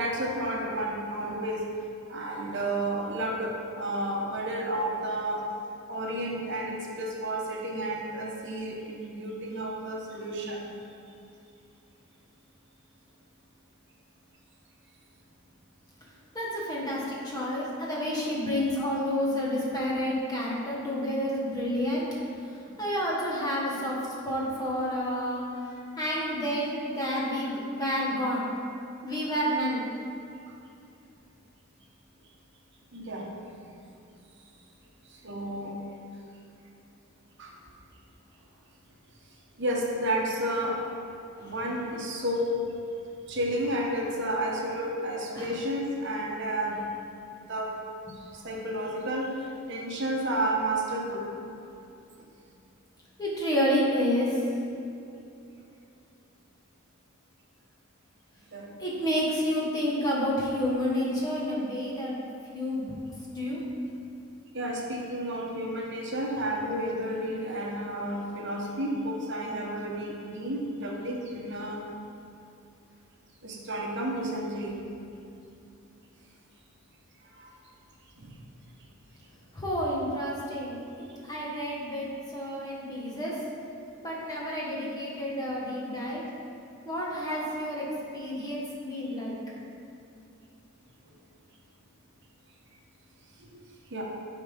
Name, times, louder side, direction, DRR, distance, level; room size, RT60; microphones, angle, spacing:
voice 1, 0.0-1.7 2.1-5.4 5.9-10.6 25.5-25.7 32.9-33.3 35.2-35.8 37.4-37.5 39.6-40.8 41.4-42.6 43.3-46.8 47.4-47.7 48.3-51.3 58.5-58.8 64.5-71.8 73.4-74.8 77.4-77.5 78.2-78.3 93.5-93.6 93.9-94.0, right 1 dB, 55° right, -1 dB, 1.0 m, -31 dB
voice 2, 16.3-22.0 22.8-24.0 24.2-25.4 26.0-28.5 29.0-29.8 41.4-41.5 45.3-45.5 53.2-54.4 58.8-62.2 62.5-63.0 63.3-63.6 79.5-83.3 84.0-86.2 86.8-87.9 88.1-89.3, equal, 20° left, -5 dB, 1.4 m, -29 dB
10.0 x 3.7 x 5.0 m, 2.7 s
head